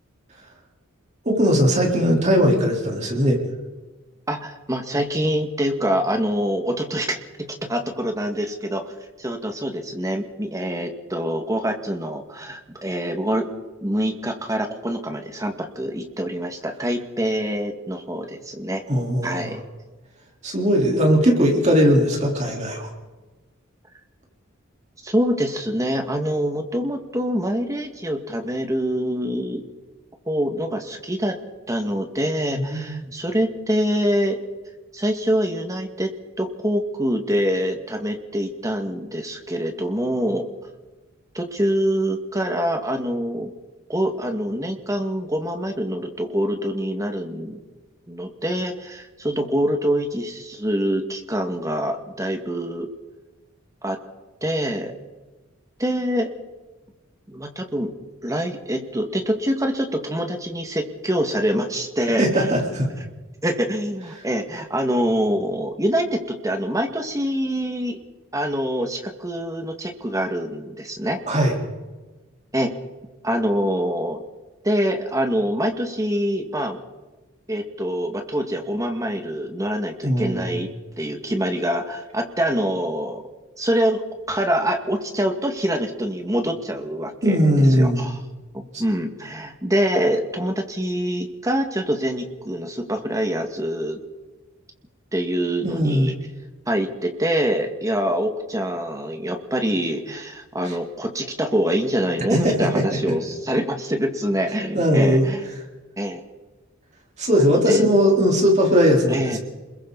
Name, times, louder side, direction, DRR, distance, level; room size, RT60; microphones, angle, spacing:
voice 1, 1.2-3.4 18.9-19.5 20.4-22.9 32.6-33.0 62.2-62.9 71.3-71.6 80.0-80.6 87.2-88.1 88.7-88.8 95.6-96.1 100.7-100.8 102.3-102.8 104.7-105.3 107.2-109.4, equal, 35° right, -1 dB, 4.1 m, -19 dB
voice 2, 4.3-7.2 7.6-8.9 9.2-13.5 13.8-18.8 19.2-19.6 25.0-29.6 30.3-31.4 31.7-34.4 34.9-36.1 36.4-40.4 41.3-43.5 43.9-47.6 48.1-52.9 53.8-54.0 54.4-54.9 55.8-56.3 57.3-57.9 58.2-62.6 63.4-68.0 68.3-71.2 72.5-72.7 73.2-74.2 74.6-76.8 77.5-80.7 81.0-83.2 83.6-84.0 84.3-87.4 87.8-88.2 88.5-94.0 95.1-96.1 96.7-105.5 106.0-106.2 107.4-107.8 109.1-109.4, equal, 15° right, 4 dB, 2.0 m, -25 dB
29.5 x 21.5 x 4.1 m, 1.2 s
head